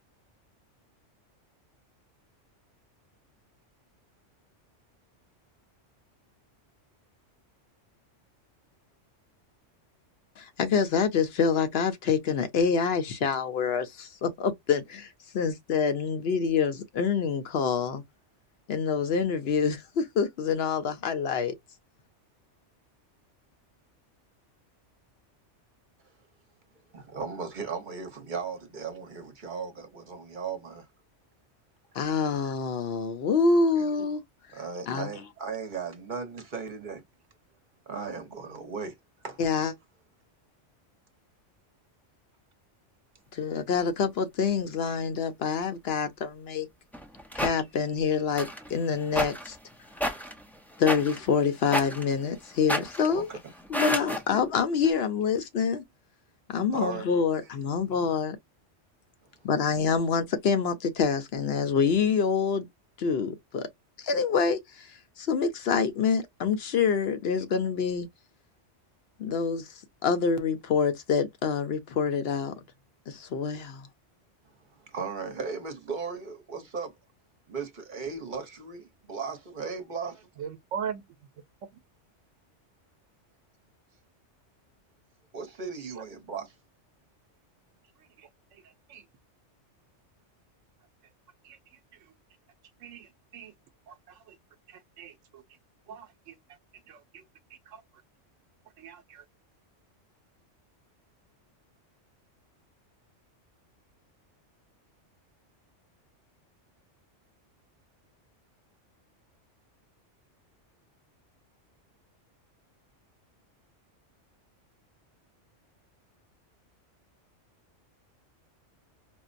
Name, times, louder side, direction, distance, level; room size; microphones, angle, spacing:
voice 1, 10.4-15.1 15.3-18.0 18.7-21.5 31.9-34.2 34.9-35.1 39.4-39.7 43.3-46.7 47.3-49.6 50.8-53.3 53.7-55.8 56.5-58.4 59.4-62.7 63.0-63.7 64.0-64.9 65.2-68.1 69.2-69.7 70.0-72.5 73.1-73.9, left 6 dB, 60° left, 0.9 m, -26 dB
voice 2, 26.9-30.9 33.5-33.9 34.5-37.0 37.9-39.0 39.2-39.4 53.1-53.4 53.8-54.0 56.7-57.0 74.7-76.9 77.5-80.3 85.3-86.5, right 5 dB, 45° right, 0.9 m, -37 dB
sound 1, 46.9-47.5 48.3-54.2 54.8-54.9, equal, 5° left, 0.3 m, -32 dB
voice 3, 80.4-81.0 86.0-86.1 88.9-89.0 91.4-91.6 92.8-93.5 93.9-94.0 94.3-94.4 94.7-95.4 95.9-96.4 96.9-97.2 97.7-97.8 98.8-99.2, right 7 dB, 85° right, 1.0 m, -40 dB
4.4 x 2.1 x 2.5 m
omnidirectional pair, 1.2 m